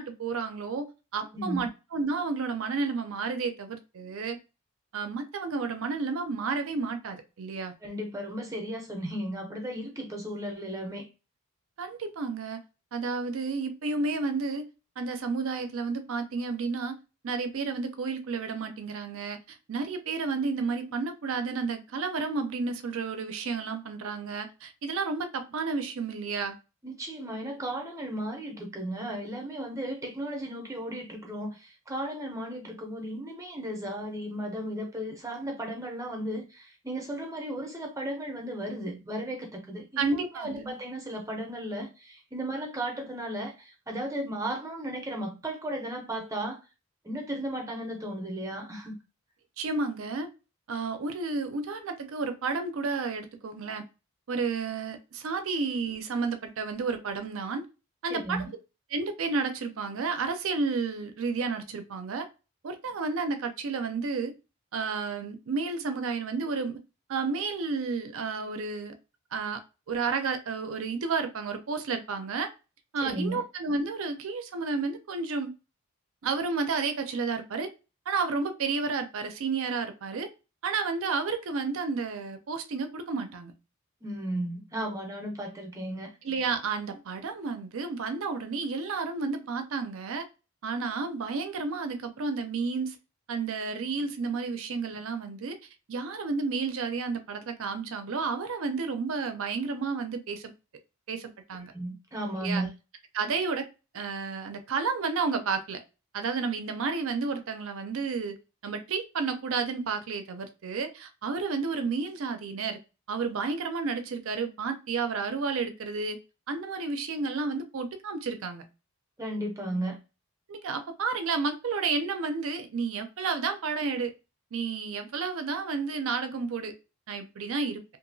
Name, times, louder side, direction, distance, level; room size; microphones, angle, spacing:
voice 1, 0.0-4.4 4.9-7.7 11.8-12.6 12.9-14.7 15.0-17.0 17.2-26.6 40.0-40.8 49.6-50.3 50.7-53.8 54.3-57.6 58.0-58.4 58.9-62.3 62.6-64.3 64.7-66.8 67.1-68.9 69.3-69.6 69.9-72.5 72.9-75.5 76.2-77.7 78.1-80.3 80.6-83.5 86.2-90.3 90.6-93.0 93.3-95.6 95.9-100.5 101.1-101.7 102.4-102.6 103.1-103.7 103.9-105.8 106.1-108.4 108.6-112.8 113.1-116.2 116.5-118.6 120.5-124.1 124.5-126.7 127.1-127.8, right 4 dB, 65° right, 0.4 m, -31 dB
voice 2, 1.3-1.7 7.8-11.1 26.8-46.6 47.0-48.9 58.1-58.5 73.0-73.4 84.0-86.1 101.6-102.7 119.2-120.0, right 1 dB, 15° right, 0.6 m, -35 dB
2.8 x 2.5 x 2.6 m
head